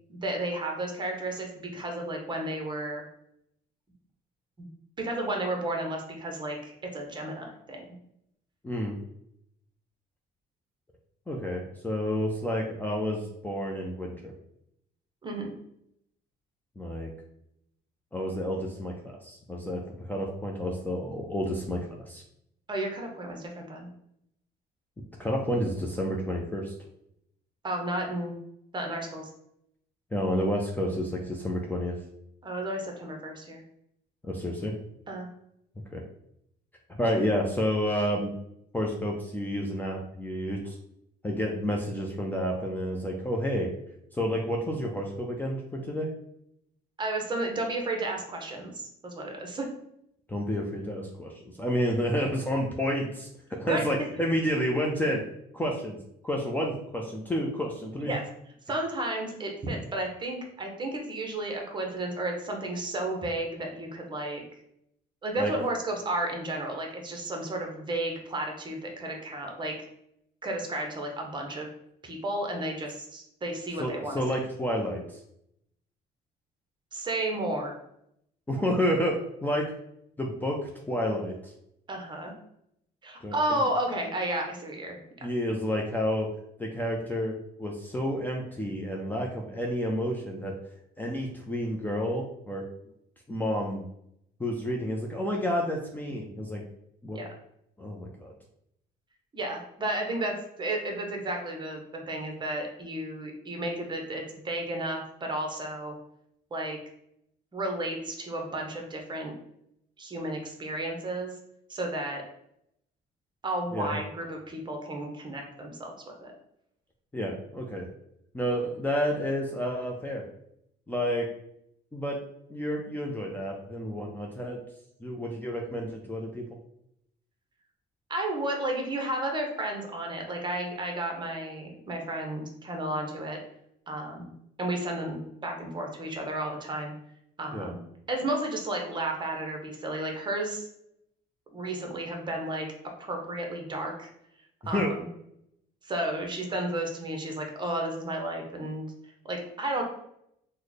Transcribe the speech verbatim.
that they have those characteristics because of like when they were because of when they were born and less because like it's a Gemini thing. Mm. Okay, so it's like I was born in winter. Mm-hmm. Like I was the eldest in my class. I was at the cutoff point. I was the oldest in my class. Oh, your cutoff point was different then. The cutoff point is December twenty-first. Oh, not in not in our schools. Yeah, on the West Coast it's like December twentieth. Oh, it was always September first here. Oh, seriously? Uh. Okay. All right, yeah. So um, horoscopes, you use an app. You use. I get messages from the app, and then it's like, oh hey. So like, what was your horoscope again for today? I was something. Don't be afraid to ask questions. That's what it is. Don't be afraid to ask questions. I mean, it was on points. It's like immediately went in questions. Question one, question two, question three. Yes. Sometimes it fits, but I think I think it's usually a coincidence, or it's something so vague that you could like, like that's like, what horoscopes are in general. Like it's just some sort of vague platitude that could account, like, could ascribe to like a bunch of people, and they just they see what so, they want. So to like see. Twilight. Say more. Like the book Twilight. Uh-huh. Oh, okay. I yeah, I see what you're. Yeah. He is like how the character was so empty and lack of any emotion that any tween girl or mom who's reading is like, oh my god, that's me. It's like, what? Yeah. Oh my god. Yeah, that I think that's it, that's exactly the the thing is that you you make it that it's vague enough, but also like relates to a bunch of different human experiences, so that a wide yeah. group of people can connect themselves with it. Yeah. Okay. No, that is uh fair. Like, but you're you enjoy the app and whatnot. Would you recommend it to other people? I would, like, if you have other friends on it, like I, I got my, my friend Kendall onto it, um, and we send them back and forth to each other all the time. Um, yeah. It's mostly just to like laugh at it or be silly. Like hers recently have been like appropriately dark. Um, so she sends those to me and she's like, oh, this is my life. And like, I don't,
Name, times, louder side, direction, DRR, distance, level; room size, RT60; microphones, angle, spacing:
voice 1, 0.1-3.0 4.6-4.7 5.0-7.9 15.2-15.5 22.7-23.9 27.6-28.4 28.7-29.3 32.4-33.6 35.1-35.3 47.0-49.7 53.6-53.8 58.0-58.2 58.7-64.4 65.2-69.7 70.4-71.7 72.0-74.2 76.9-77.7 81.9-82.3 83.0-85.0 97.1-97.3 99.3-106.0 106.5-106.8 107.5-109.3 110.0-111.3 111.7-112.2 113.4-116.3 128.1-133.4 133.9-134.3 134.6-136.9 137.4-137.8 138.1-140.7 141.5-142.7 143.0-144.1 144.7-145.1 145.8-148.8 149.2-149.8, right 1 dB, 25° right, 2 dB, 0.8 m, -32 dB
voice 2, 8.6-9.0 11.3-14.3 16.8-17.1 18.1-19.8 20.1-22.2 25.2-26.7 30.1-32.0 34.2-34.7 35.9-36.0 37.0-38.3 38.7-40.8 41.2-43.7 44.1-46.1 50.3-55.2 55.5-56.0 56.2-58.1 65.4-65.5 73.8-75.2 78.5-79.7 80.2-81.5 83.2-83.6 85.2-86.3 86.6-90.5 91.0-92.7 93.3-93.8 94.4-96.6 97.0-97.2 97.8-98.3 113.7-113.9 117.1-117.9 118.3-120.2 120.9-121.3 121.9-122.2 122.5-124.6 125.0-126.4 137.5-137.7 144.7-144.9, equal, 10° left, -1 dB, 0.5 m, -30 dB
3.1 x 2.1 x 3.9 m, 0.75 s
cardioid pair, 110°, 17 cm